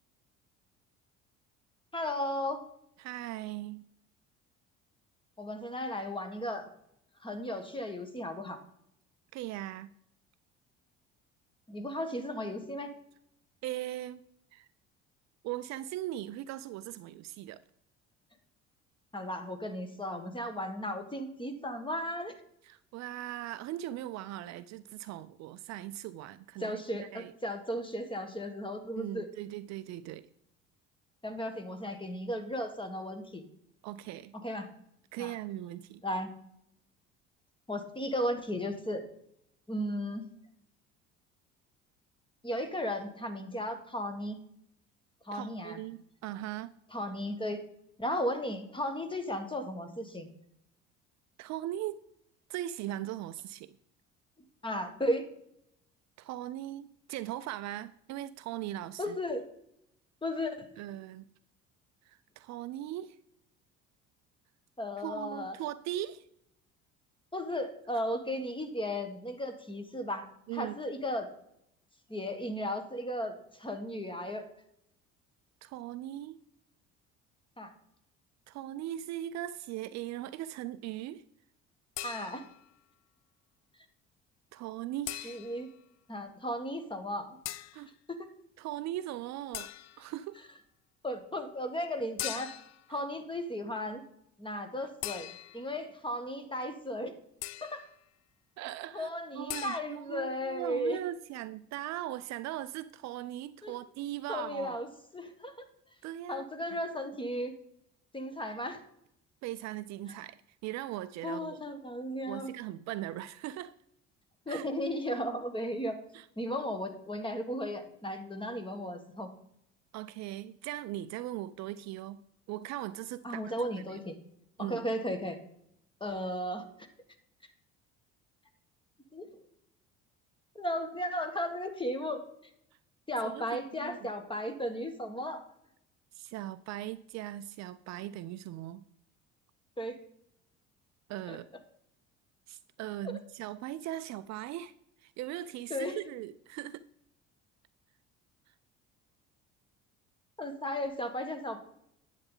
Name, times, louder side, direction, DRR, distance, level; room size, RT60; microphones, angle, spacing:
voice 1, 1.9-2.6 5.4-6.7 7.2-8.6 11.7-12.9 19.1-22.4 26.6-29.3 31.2-33.4 34.3-34.7 35.2-35.3 36.0-36.3 37.7-39.0 39.7-40.2 42.4-44.4 45.2-45.8 46.9-47.6 48.0-50.3 54.6-55.3 59.0-59.4 60.2-60.7 64.8-65.5 67.3-70.3 70.5-71.3 72.1-74.5 77.6-77.7 82.0-82.4 85.2-85.7 86.1-87.4 88.1-88.2 91.0-92.5 92.9-94.0 94.4-97.1 97.6-97.9 98.9-101.0 103.6-103.7 104.3-104.9 105.1-105.7 106.3-107.5 108.1-108.8 111.2-112.5 114.4-116.0 116.4-119.3 123.2-124.1 124.6-125.4 126.0-126.9 129.1-129.3 130.5-132.2 133.1-135.5 139.8-140.0 141.3-141.4 143.0-143.2 145.7-146.0 150.4-151.6, equal, 15° left, 7 dB, 1.7 m, -35 dB
voice 2, 3.0-3.9 9.3-9.9 13.6-14.2 14.5-14.7 15.4-17.6 22.6-27.3 29.0-30.3 33.8-34.3 35.1-36.0 45.3-46.7 51.4-52.0 52.5-53.8 56.2-59.2 60.8-61.3 62.1-63.2 65.0-66.3 70.5-70.8 75.6-76.4 78.5-81.2 84.5-85.4 87.7-87.9 88.6-89.7 90.0-90.4 92.9-93.0 98.6-104.8 106.0-106.5 109.4-111.6 112.3-113.7 114.5-114.7 116.1-116.3 119.9-122.2 122.5-124.0 124.6-124.8 133.2-133.5 133.8-134.0 136.1-138.8 141.1-141.5 142.5-144.7 145.0-146.8, right 13 dB, 50° right, 15 dB, 0.5 m, -39 dB
sound 1, 82.0-82.7 85.1-85.7 87.4-87.8 89.5-90.1 92.2-92.8 95.0-95.7 97.4-97.9 99.5-99.8, left 14 dB, 50° left, 0.6 m, -40 dB
10.5 x 8.2 x 3.9 m, 0.75 s
hypercardioid pair, 60°, 36 cm